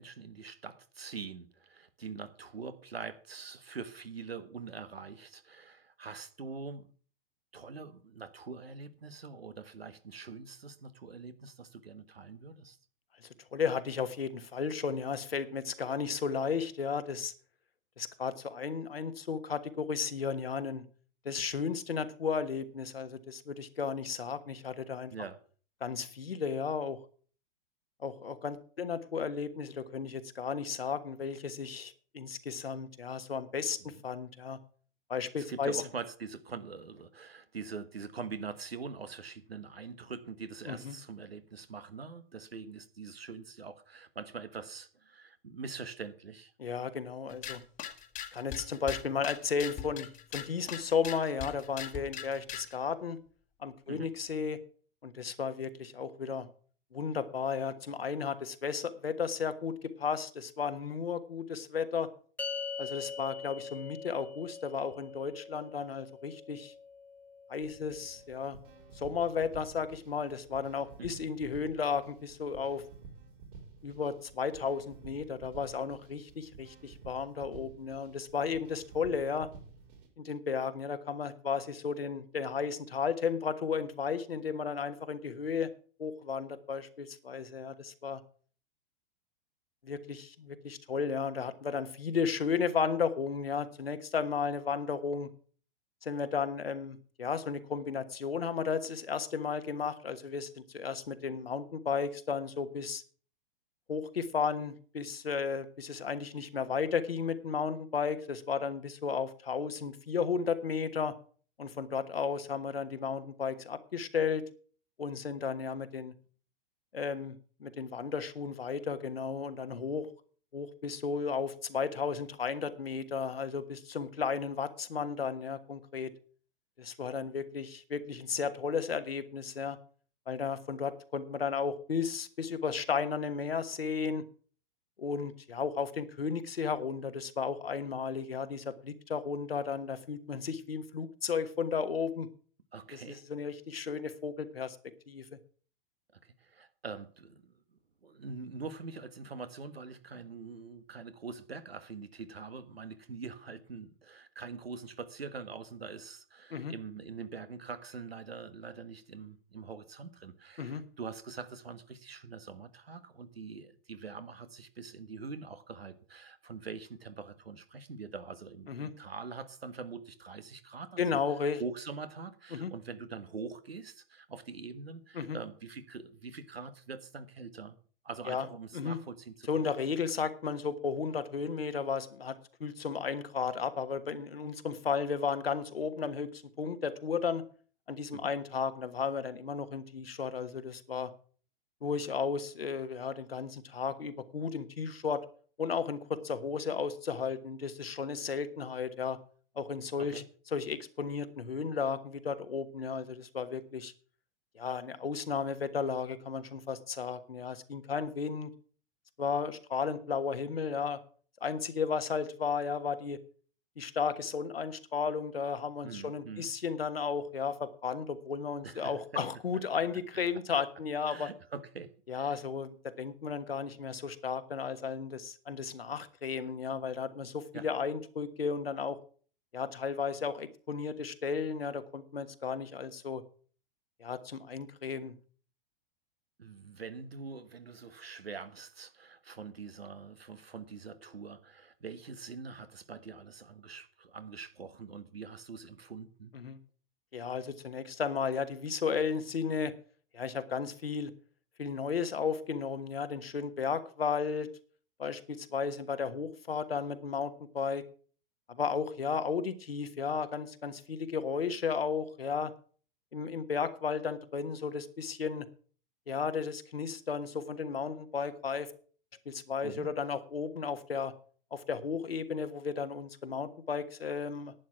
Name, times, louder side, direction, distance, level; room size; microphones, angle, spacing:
voice 1, 0.0-6.9 7.5-12.8 25.1-25.4 35.4-46.5 50.6-50.7 53.9-54.1 71.0-71.2 142.7-143.2 146.1-147.5 148.0-171.2 171.6-177.8 178.0-179.7 188.1-188.3 200.0-200.2 215.8-216.5 218.6-219.2 219.5-219.6 221.1-222.4 227.5-227.7 236.4-246.3 269.6-269.9, right 5 dB, 80° right, 1.4 m, -44 dB
voice 2, 13.5-17.3 18.0-20.8 21.2-25.1 25.8-27.0 28.0-34.6 35.1-35.8 40.7-40.9 46.6-47.6 48.3-50.1 50.3-53.2 53.6-54.6 55.0-56.5 56.9-62.1 62.8-66.7 67.5-68.6 68.9-72.8 73.8-79.5 80.2-85.7 86.0-88.2 89.8-95.3 96.0-103.0 103.9-111.1 111.6-114.4 115.0-116.1 116.9-120.1 120.5-126.1 126.8-129.8 130.3-134.2 135.0-142.3 142.9-144.8 145.1-145.2 156.5-156.7 160.6-160.8 168.7-168.9 171.0-171.6 172.5-172.7 175.1-175.4 178.3-178.5 178.7-179.0 179.5-187.4 187.9-191.1 191.8-195.2 195.6-199.2 199.6-200.2 200.5-203.9 204.5-208.5 209.2-211.0 211.4-213.2 213.8-221.3 222.1-229.0 229.5-233.2 234.0-235.1 246.3-246.6 247.1-249.7 250.1-251.1 251.6-254.5 255.0-257.8 258.5-262.5 263.1-265.4 266.1-268.7 269.2-271.1 271.5-274.5, left 6 dB, 75° left, 1.4 m, -34 dB
sound 1, 47.3-52.8, left 10 dB, 25° left, 1.4 m, -42 dB
sound 2, 62.4-68.9, left 5 dB, 5° left, 0.6 m, -43 dB
sound 3, 67.6-80.1, right 5 dB, 60° right, 6.4 m, -52 dB
11.0 x 9.0 x 6.0 m
figure-of-eight pair, 105°, 30 cm